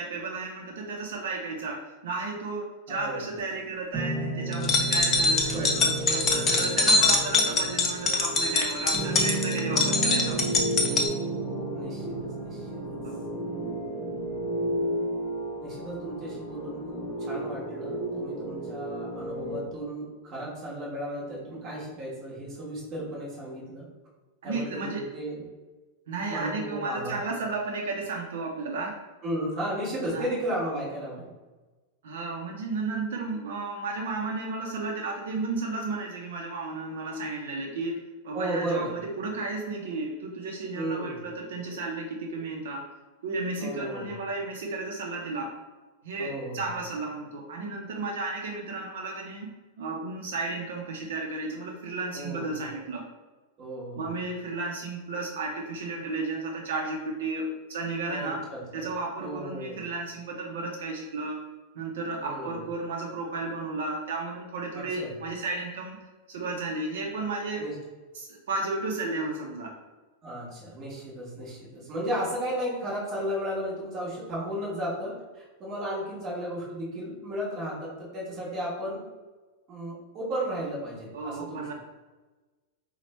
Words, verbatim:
Paper आहे म्हणलं तर त्याचा सल्ला ऐकायचा नाही. तो चार वर्ष तयारी करत आहे त्याच्यामध्ये काय छान वाटलं. तुम्ही तुमच्या अनुभवातून खराब सल्ला मिळाला त्यातून काय शिकायचं हे सविस्तरपणे सांगितलं. म्हणजे नाही आणि मला चांगला सल्ला पण एखादी सांगतो आपल्याला. हां, निश्चितच ते देखील आम्हाला ऐकायला आवडेल. हां, म्हणजे नंतर माझ्या मामाने मला सल्ला दिला. आता ते पण सल्लाच म्हणायचा की माझ्या मामाने मला सांगितलेलं की बाबा हो, ह्या बरोबर. जॉबमध्ये पुढे काहीच नाही की तू तुझ्या सिनियरला बघितलं तर त्यांची सॅलरी किती कमी येतात. तू एम-एस-सी कर म्हणे हो, मला एम-एस-सी करायचा सल्ला दिला. हे हो. चांगला सल्ला म्हणतो आणि नंतर माझ्या अनेक मित्रांनी मला की नाही आपण साइड इन्कम कशी तयार करायची मला फ्रीलान्सिंग बद्दल हं. सांगितलं. हो, मग हो. मी फ्रीलान्सिंग प्लस आर्टिफिशियल इंटेलिजन्स आता ChatGPTचा निघालाय ना, अच्छा, अच्छा. त्याचा वापर हो, करून मी हो. फ्रीलान्सिंग बद्दल बरंच काही शिकलो. नंतर हं. Upworkवर माझा प्रोफाइल बनवला. त्यामधून थोडे-थोडे अच्छा. माझी साइड इन्कम सुरुवात झाली. हे पण माझे निश्चित. पॉझिटिव्ह सल्ले समजा. अच्छा. निश्चितच, निश्चितच. म्हणजे असं काही नाही, की खराब सल्ला मिळाला म्हणजे तुमचं आयुष्य थांबूनच जातं. तुम्हाला आणखीन चांगल्या गोष्टी देखील मिळत राहतात. तर त्याच्यासाठी आपण अं, ओपन राहिलं पाहिजे, हो, असं तुम्ही ओपन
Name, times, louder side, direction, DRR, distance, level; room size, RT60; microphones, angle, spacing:
voice 1, 0.0-10.6 24.4-25.0 26.1-29.0 30.1-30.3 32.0-38.0 38.2-42.9 43.2-45.5 46.0-49.5 49.8-53.0 54.0-58.4 58.7-61.4 61.7-66.0 66.3-67.7 68.1-69.8 81.1-81.7, right 3 dB, 70° right, 0 dB, 0.5 m, -33 dB
voice 2, 2.9-3.3 5.5-5.9 10.2-10.6 11.7-12.7 15.6-23.8 24.4-25.4 26.3-27.1 29.2-31.3 38.3-39.0 40.7-41.2 43.6-44.1 46.2-46.6 52.1-52.6 53.6-54.1 58.1-58.8 59.2-59.9 62.2-62.6 64.7-65.1 67.6-67.7 70.2-79.1 79.7-81.7, equal, 25° right, -6 dB, 1.0 m, -34 dB
sound 1, 3.9-19.6, right 2 dB, ahead, 0.7 m, -32 dB
sound 2, 4.5-11.1, left 3 dB, 15° left, 0.3 m, -23 dB
2.9 x 2.1 x 4.1 m, 1.2 s
supercardioid pair, 175°, 0 cm